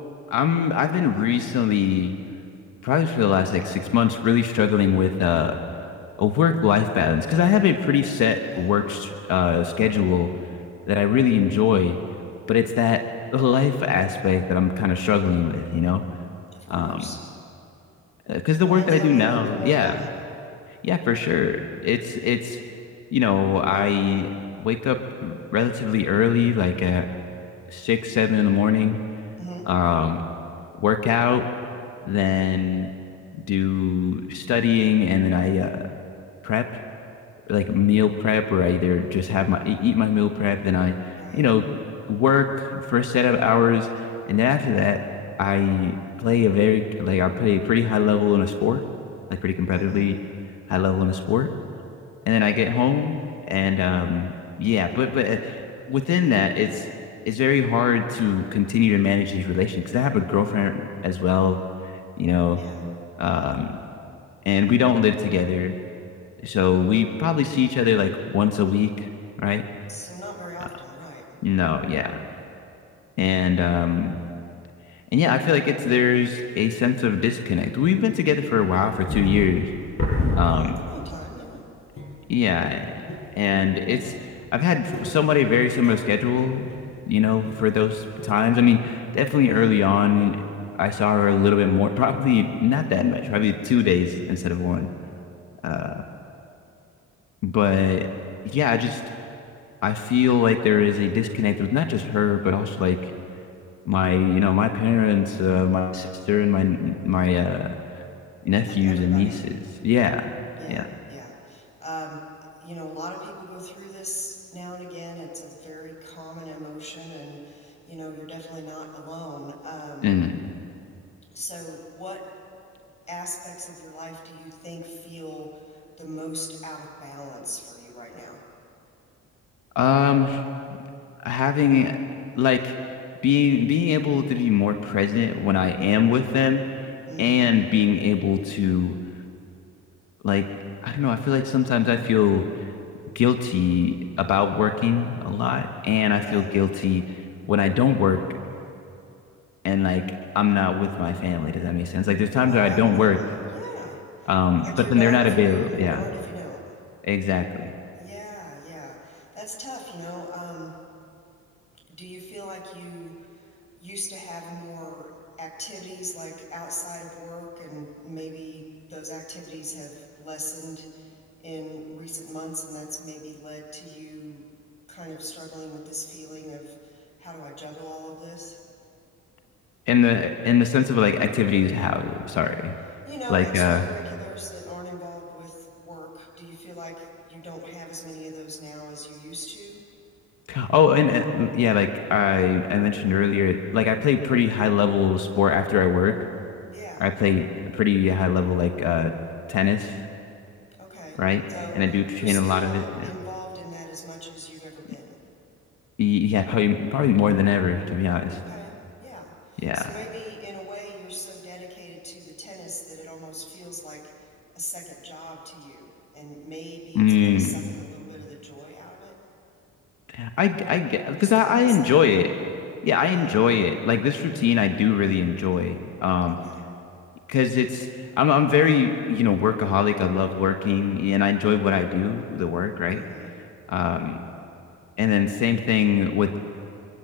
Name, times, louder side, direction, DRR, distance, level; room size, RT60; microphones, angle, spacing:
voice 1, 0.3-2.1 2.8-5.8 6.2-10.3 10.9-12.0 12.5-13.0 13.3-16.0 16.7-17.0 18.3-19.9 20.8-21.6 21.8-22.6 23.1-24.3 24.6-27.1 27.7-29.0 29.7-30.2 30.8-31.4 32.0-32.9 33.5-35.8 36.4-36.8 37.5-41.6 42.1-45.0 45.4-48.8 49.4-50.2 50.7-51.5 52.3-54.3 54.6-56.9 57.3-61.9 62.2-62.6 63.2-63.7 64.4-65.8 66.4-69.1 69.4-69.6 71.4-72.2 73.2-74.1 75.1-79.7 80.3-80.7 82.3-82.9 83.3-86.7 87.1-90.4 90.8-94.9 95.6-96.0 97.4-98.1 98.4-99.0 99.8-103.1 103.8-108.0 108.4-109.3 109.8-110.3 110.7-110.8 120.0-120.3 129.7-130.4 131.2-131.9 132.3-133.0 133.2-136.9 137.2-138.9 140.2-140.4 140.8-142.6 143.1-147.2 147.5-148.2 149.6-150.0 150.3-153.2 154.3-156.0 157.0-157.7 179.9-182.7 183.3-183.8 190.5-196.2 197.0-197.5 197.7-199.1 199.5-200.0 201.2-201.4 201.7-202.8 206.0-208.4 209.6-209.9 216.9-217.6 220.1-222.3 222.8-226.4 227.3-227.9 228.2-233.0 233.7-234.2 235.0-236.4, left 9 dB, 85° left, 7 dB, 1.2 m, -21 dB
voice 2, 16.5-17.2 18.6-20.1 29.4-29.7 41.1-41.4 49.7-50.1 62.5-62.9 69.9-71.2 80.5-81.6 89.4-89.7 108.7-109.5 110.6-112.2 112.6-120.1 121.3-122.2 123.1-128.4 137.1-137.5 146.2-146.5 152.5-154.3 154.6-156.8 157.9-160.7 162.0-165.1 165.4-168.6 168.9-174.4 174.9-178.6 183.1-189.8 196.6-197.1 200.8-201.2 201.5-205.2 208.3-219.1 221.2-222.2 223.1-223.4 226.4-226.6 232.9-233.3, equal, 20° left, 2 dB, 6.7 m, -38 dB
sound 1, 78.6-81.1 81.5-81.6 82.0-82.5 83.1-83.7 84.0-87.9 88.2-88.8, left 2 dB, 45° left, 7.6 m, -30 dB
26.0 x 25.0 x 7.7 m, 2.7 s
cardioid pair, 90°, 30 cm